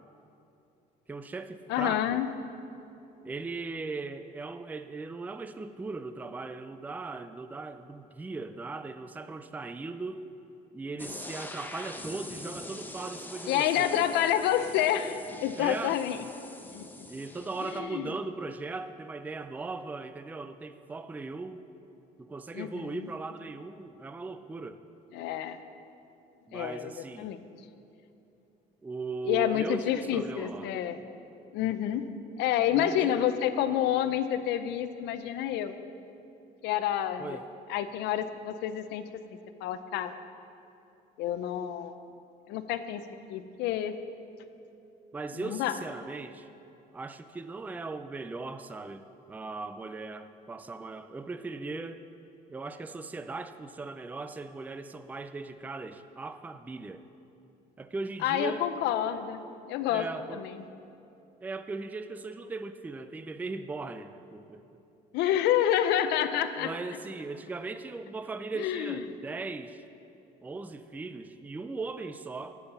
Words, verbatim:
que é um chefe fraco. Aham. Ele, é um, é- ele não é uma estrutura do trabalho, ele não dá, não dá, não guia nada, ele não sabe para onde está indo e ele se atrapalha todo e joga todo o fardo em cima de E ainda você. atrapalha você. É, Exatamente. e toda hora tá mudando o projeto, tem uma ideia nova, entendeu? Não tem foco nenhum, não consegue evoluir para lado nenhum, é uma loucura. É, Mas é, assim, exatamente. E é o muito eu tive esse problema difícil. lá. É. Uhum. É, imagina, Eu, você como homem, você teve isso, imagina eu. Que Oi. era. Aí tem horas que você se sente assim, você fala, cara, eu não. Eu não pertenço aqui, porque Mas eu, não dá. sinceramente, acho que não é o melhor, sabe? A mulher passar maior. Eu preferiria. Eu acho que a sociedade funciona melhor se as mulheres são mais dedicadas à família. É porque hoje em Ah, eu dia. concordo. Eu gosto É, também. é porque hoje em dia as pessoas não têm muito filho, né? Tem bebê reborn. Mas assim, antigamente uma família tinha dez, onze filhos e um homem só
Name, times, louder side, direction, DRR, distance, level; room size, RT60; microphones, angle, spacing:
voice 1, 1.1-2.2 3.2-10.2 10.7-14.3 15.6-16.0 17.1-21.6 22.2-24.8 26.5-27.3 28.8-30.8 32.7-33.3 37.2-37.5 45.1-46.5 46.9-52.0 52.5-57.0 57.8-58.7 59.9-60.5 61.4-64.8 66.6-69.8 70.4-72.6, right 3 dB, 10° right, 10 dB, 0.3 m, -38 dB
voice 2, 1.7-2.3 13.5-16.2 16.7-16.9 17.6-18.1 22.5-23.1 25.1-25.6 26.5-26.9 27.2-27.4 29.2-31.0 31.5-32.0 32.4-35.7 36.6-37.4 37.7-39.0 39.6-40.1 41.2-42.0 42.5-43.0 43.3-44.0 45.4-45.8 58.2-59.4 59.7-60.1 60.3-60.6 65.1-66.7 68.6-69.0, left 10 dB, 85° left, 11 dB, 0.6 m, -28 dB
sound 1, 11.0-17.8, left 2 dB, 10° left, 0.7 m, -44 dB
8.7 x 7.1 x 6.9 m, 2.8 s
cardioid pair, 110°, 17 cm